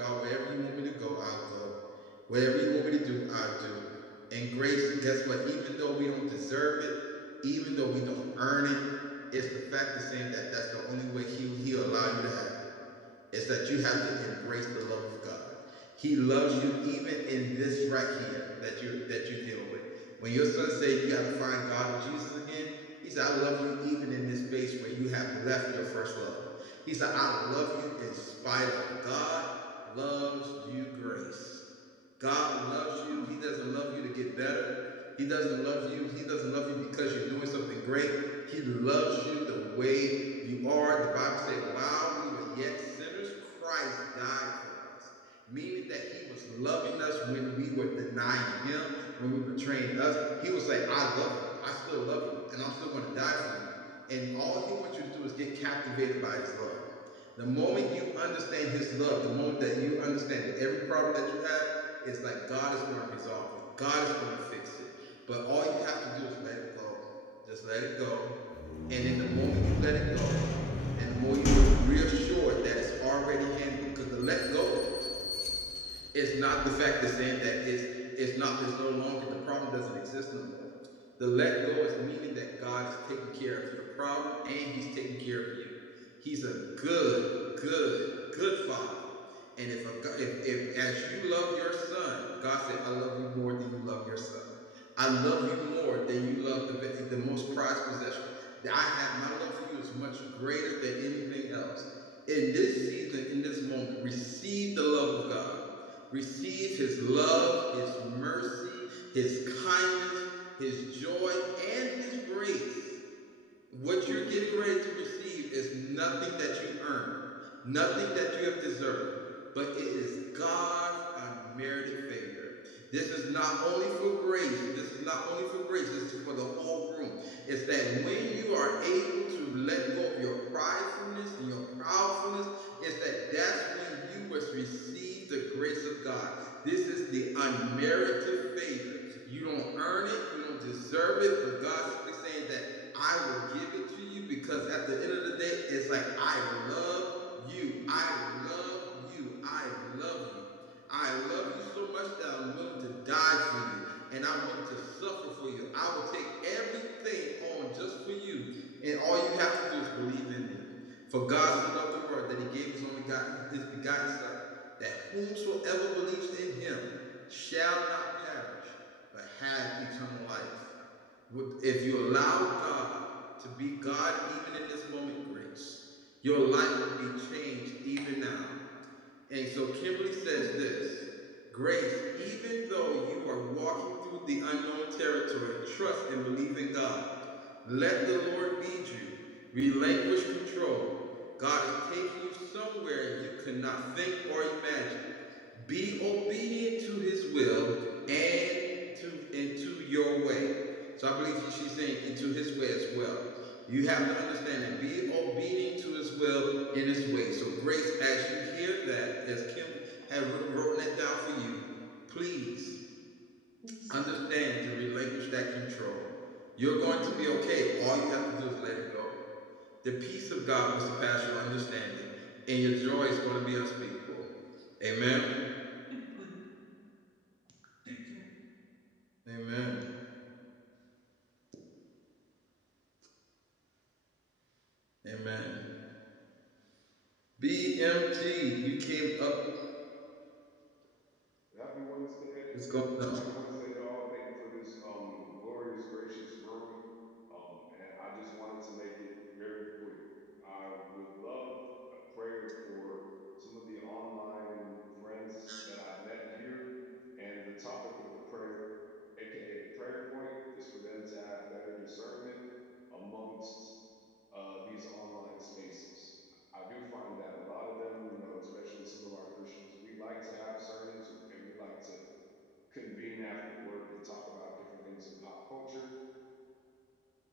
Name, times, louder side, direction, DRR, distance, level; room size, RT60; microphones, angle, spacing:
voice 1, 0.0-1.7 2.3-3.9 4.3-6.9 7.4-8.8 9.3-12.7 13.3-22.7 23.0-29.4 29.8-31.6 32.2-34.7 35.2-38.1 38.5-40.1 40.4-45.1 45.5-53.7 54.1-56.8 57.1-61.7 62.0-67.0 67.5-68.3 68.9-70.4 71.0-74.8 75.9-80.7 81.2-85.7 86.2-87.2 87.6-88.0 88.3-89.1 89.3-101.9 102.3-105.6 106.1-110.3 110.6-112.9 113.7-117.2 117.6-119.1 119.5-142.6 142.9-147.0 147.4-150.4 150.9-160.7 161.1-164.4 164.8-166.8 167.3-168.7 169.1-170.5 171.3-173.1 173.4-175.8 176.2-178.5 179.3-181.0 181.5-187.0 187.6-189.2 189.5-190.9 191.4-195.0 195.6-197.7 198.1-198.7 199.0-200.5 201.0-206.5 206.7-211.6 212.1-212.8 213.9-216.1 216.6-219.1 219.8-222.1 222.5-224.2 224.8-225.3 229.3-229.8 235.0-235.6 237.4-239.7 242.5-243.2 255.5-255.6, right 2 dB, 75° right, 0 dB, 0.7 m, -33 dB
sound 1, 68.5-77.2, left 1 dB, 45° left, 0.7 m, -32 dB
voice 2, 114.1-114.5 180.4-180.5 213.6-214.0 216.8-217.2 225.9-226.4 227.8-228.2, left 1 dB, 30° right, 0 dB, 0.9 m, -44 dB
voice 3, 241.5-242.6 243.1-246.8 247.3-249.1 249.4-250.0 250.4-251.6 252.1-253.0 253.4-256.6 257.1-258.7 259.2-262.4 262.9-263.7 264.3-266.1 266.5-272.0 272.7-275.9, equal, ahead, -11 dB, 1.1 m, -46 dB
5.6 x 5.1 x 6.4 m, 2.5 s
head